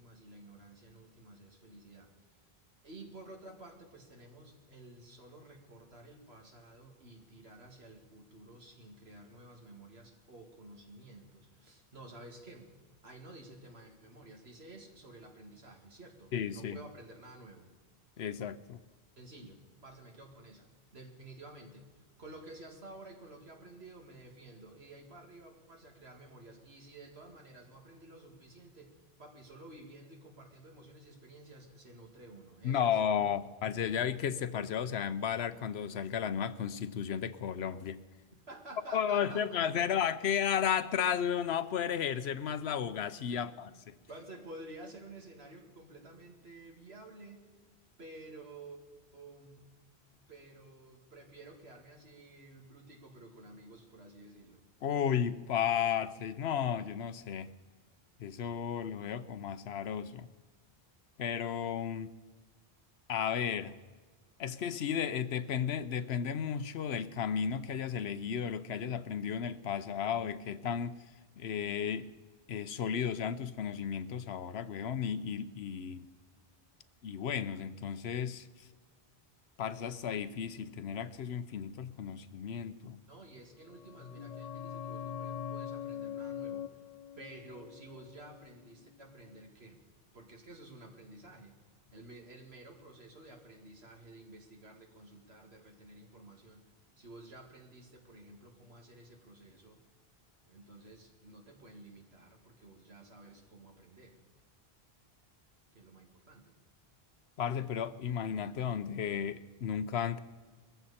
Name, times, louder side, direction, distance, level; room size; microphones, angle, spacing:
voice 1, 0.0-2.5 2.8-12.7 13.0-17.7 19.2-33.1 38.5-39.8 43.3-47.5 48.0-48.8 49.1-49.8 50.1-54.6 83.1-86.8 87.2-89.8 90.1-91.6 91.9-96.7 97.0-99.8 100.5-104.2 105.7-106.5, right 2 dB, 80° right, 2.6 m, -52 dB
voice 2, 16.3-16.8 18.2-18.8 32.6-38.0 38.9-43.5 43.9-44.0 54.8-57.5 58.2-60.3 61.2-62.1 63.1-63.8 64.4-71.0 71.4-72.1 72.5-76.1 77.0-78.5 79.6-83.0 107.4-110.2, left 8 dB, 85° left, 1.0 m, -33 dB
sound 1, 83.6-89.0 89.3-89.4, left 8 dB, 50° left, 0.5 m, -43 dB
21.0 x 15.0 x 4.3 m
omnidirectional pair, 1.0 m